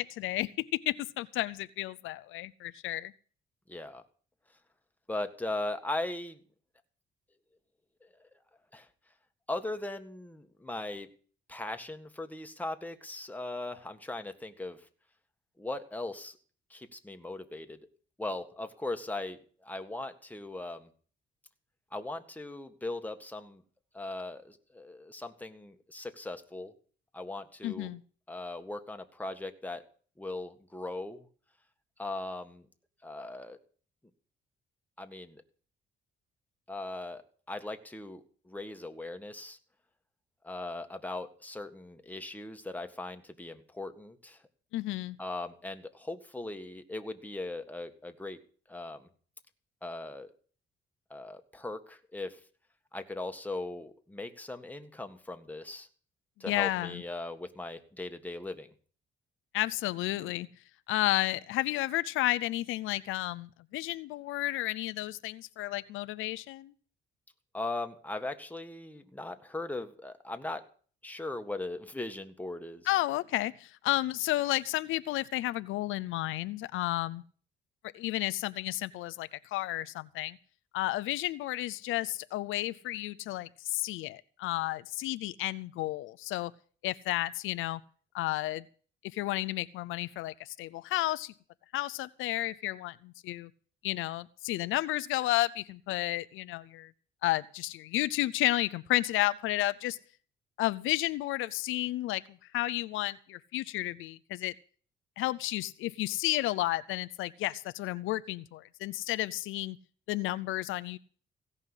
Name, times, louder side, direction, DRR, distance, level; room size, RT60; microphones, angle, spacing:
voice 1, 0.0-3.1 27.6-28.0 44.7-45.2 56.5-57.0 59.5-60.5 60.9-66.7 72.9-77.2 77.9-80.4 80.7-86.5 86.8-87.8 88.1-88.6 89.1-91.3 91.7-93.5 93.8-96.9 97.2-100.0 100.6-102.2 102.5-104.5 105.2-109.8 110.1-111.0, left 16 dB, 90° left, 15 dB, 0.6 m, -32 dB
voice 2, 3.7-4.0 5.1-6.4 8.2-8.3 8.7-8.9 9.5-11.1 11.5-14.9 15.6-16.4 16.7-17.8 18.2-20.9 21.9-23.6 23.9-26.7 27.1-27.9 28.3-29.8 30.2-31.3 32.0-32.7 33.0-33.6 35.0-35.4 36.7-39.6 40.4-44.4 45.2-48.4 48.7-49.1 49.8-50.3 51.1-52.4 52.9-55.9 56.4-58.7 67.5-70.6 71.0-72.9, left 2 dB, 10° left, 6 dB, 1.7 m, -39 dB
16.5 x 5.7 x 9.9 m, 0.43 s
cardioid pair, 90°, 20 cm